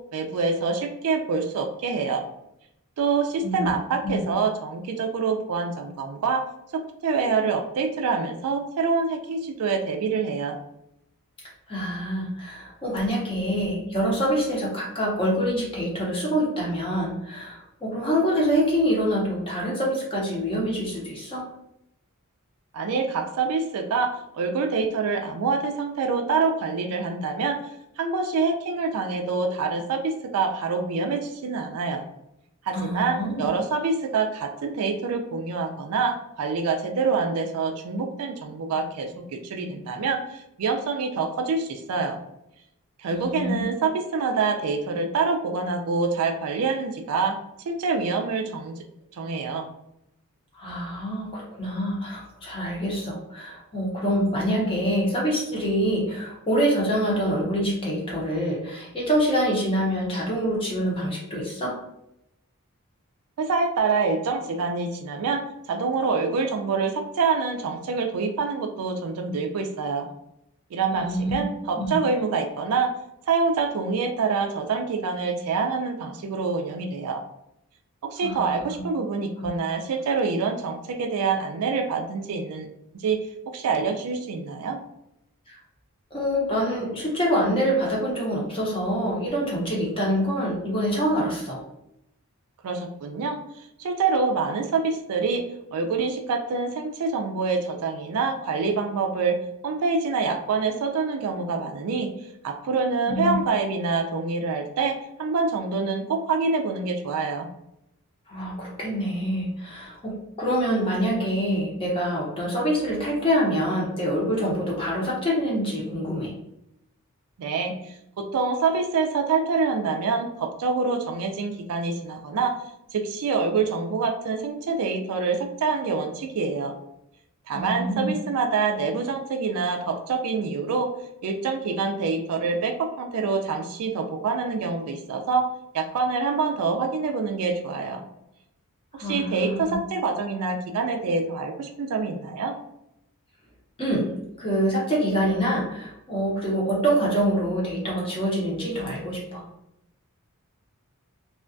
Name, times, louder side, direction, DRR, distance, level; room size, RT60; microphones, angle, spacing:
voice 1, 0.1-2.2 3.0-6.5 6.7-10.6 22.7-27.6 28.0-32.0 32.7-42.2 43.0-47.4 47.7-48.8 49.1-49.7 63.4-65.4 65.7-70.1 70.7-72.9 73.3-77.2 78.0-82.7 83.0-83.2 83.5-84.8 92.6-93.4 93.8-95.4 95.7-99.4 99.6-102.1 102.4-107.5 117.4-122.5 122.9-126.8 127.5-130.9 131.2-135.5 135.7-138.0 139.0-142.5, right 4 dB, 75° right, 5 dB, 0.4 m, -26 dB
voice 2, 3.4-3.7 4.0-4.3 11.7-21.4 32.7-33.5 43.1-43.7 50.6-61.7 70.9-71.4 71.7-72.0 78.2-78.8 79.4-79.5 85.5-85.6 86.1-91.6 103.1-103.4 108.3-116.3 127.5-128.1 138.9-139.8 143.8-144.1 144.4-149.4, equal, 25° left, -4 dB, 0.7 m, -26 dB
2.4 x 2.2 x 2.5 m, 0.83 s
head